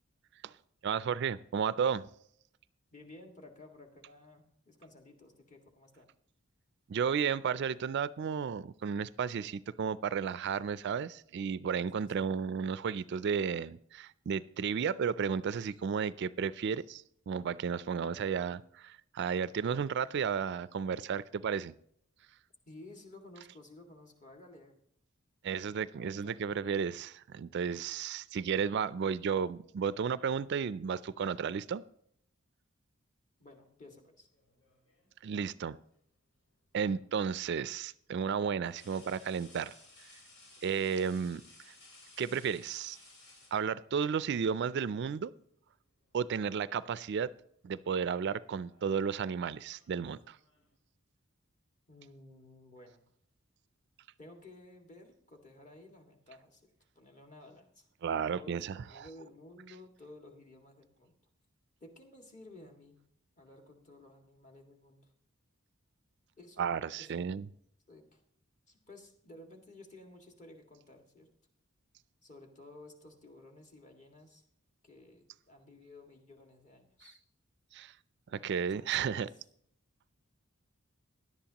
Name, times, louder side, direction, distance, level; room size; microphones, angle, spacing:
voice 1, 0.8-2.1 6.9-21.7 25.4-31.8 35.2-35.8 36.7-39.7 40.6-41.4 42.2-43.0 43.5-45.3 46.1-47.3 47.6-50.4 58.0-59.1 66.6-67.5 77.7-77.9 78.3-79.3, right 6 dB, 55° right, 0.3 m, -33 dB
voice 2, 2.9-6.1 12.0-12.3 22.7-24.7 25.5-26.4 33.4-34.3 51.9-53.0 54.2-56.7 57.0-57.9 58.3-61.2 61.8-63.0 63.4-65.1 66.4-66.7 67.0-67.3 67.9-68.2 68.7-71.3 72.2-74.5 74.8-77.2 78.3-79.4, left 2 dB, 35° left, 2.0 m, -54 dB
sound 1, 34.3-35.2 36.9-37.1 38.6-44.1 45.3-45.5 45.9-46.7 46.9-47.3 48.2-50.8, left 2 dB, 75° left, 3.9 m, -59 dB
17.0 x 11.0 x 2.9 m
head